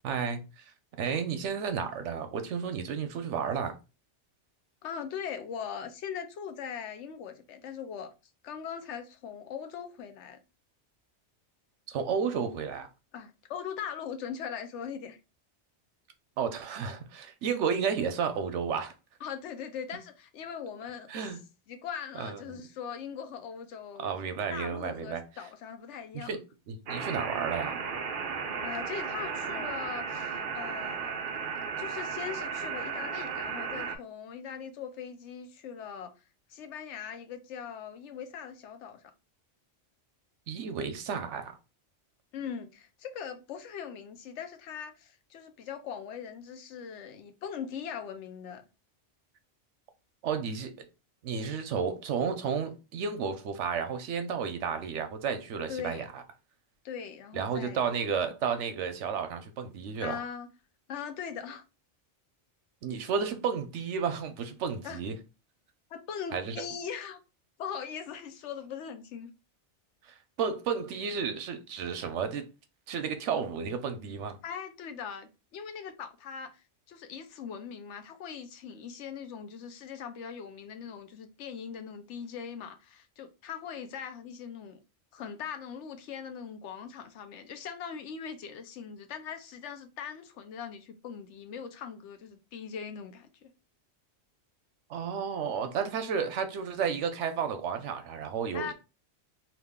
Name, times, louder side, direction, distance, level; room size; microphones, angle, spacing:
voice 1, 0.0-0.7 1.0-3.8 11.9-12.9 16.4-18.9 21.1-21.4 22.2-22.6 24.0-25.2 26.1-26.4 26.7-27.8 40.5-41.5 50.2-50.9 51.2-56.2 57.3-60.2 62.8-65.1 66.3-66.6 70.0-72.4 72.9-74.4 94.9-98.7, right 6 dB, 80° right, 1.0 m, -32 dB
voice 2, 4.8-8.1 8.4-10.4 13.1-15.2 19.2-21.4 21.7-26.3 28.6-31.2 31.8-36.1 36.5-39.0 42.3-48.6 55.7-56.0 56.8-57.8 58.1-58.5 60.0-60.5 60.9-61.6 64.8-65.0 65.9-67.2 67.6-69.3 74.4-84.8 85.1-93.5 98.5-98.7, left 7 dB, 80° left, 0.9 m, -40 dB
sound 1, 26.9-34.0, right 6 dB, 55° right, 0.7 m, -35 dB
2.9 x 2.4 x 3.5 m
omnidirectional pair, 1.2 m